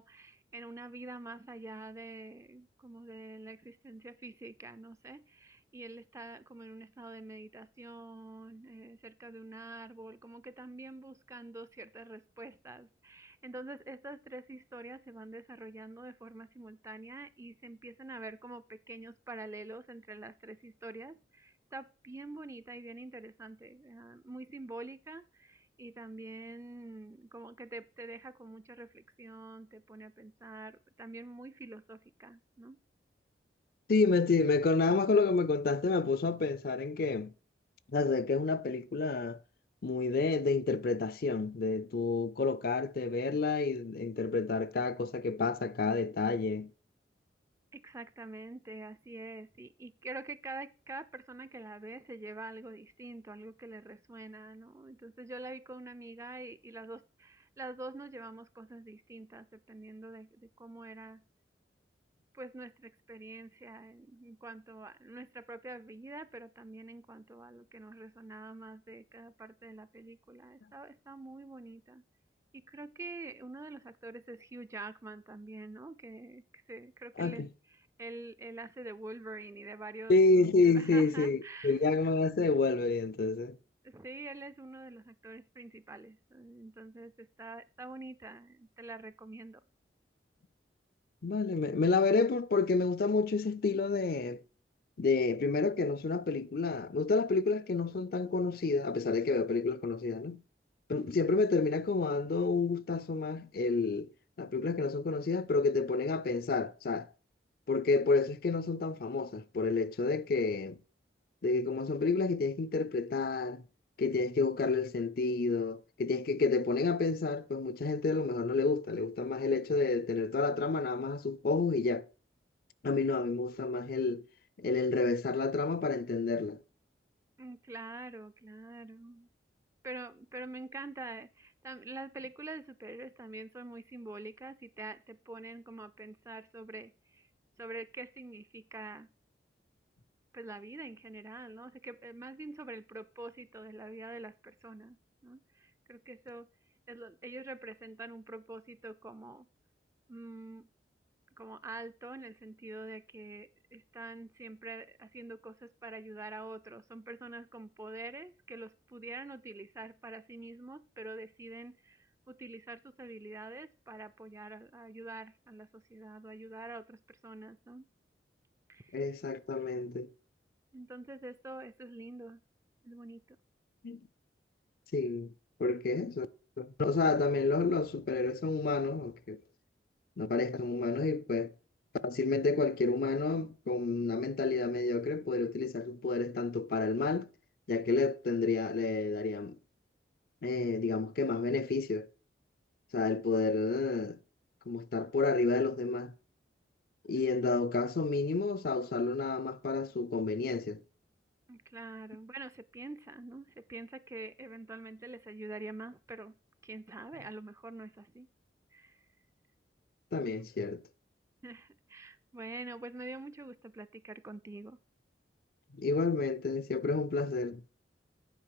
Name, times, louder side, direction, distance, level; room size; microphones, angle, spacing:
voice 1, 0.0-32.8 47.7-61.2 62.3-72.0 72.5-77.4 78.0-80.2 80.7-81.8 83.8-89.6 127.4-129.3 129.8-137.3 137.6-139.1 140.3-145.0 145.2-146.5 146.9-149.5 150.1-150.7 151.4-167.9 168.7-169.1 170.7-172.4 172.8-173.4 201.5-206.3 206.6-208.3 208.7-209.0 210.4-210.5 211.4-214.8, right 2 dB, 15° right, 0.4 m, -46 dB
voice 2, 33.9-37.3 37.9-39.4 39.8-46.7 77.2-77.5 80.1-83.6 91.2-94.4 95.0-100.4 100.9-104.1 104.4-107.1 107.7-110.8 111.4-113.6 114.0-122.0 122.8-124.2 124.6-126.6 168.9-170.1 173.8-174.0 174.9-175.3 175.6-176.3 176.6-179.4 180.2-181.5 182.0-187.3 187.7-189.6 190.4-192.1 192.9-194.2 194.7-196.1 197.1-200.8 210.1-210.8 215.7-217.6, left 3 dB, 55° left, 0.5 m, -30 dB
9.0 x 4.8 x 6.6 m
head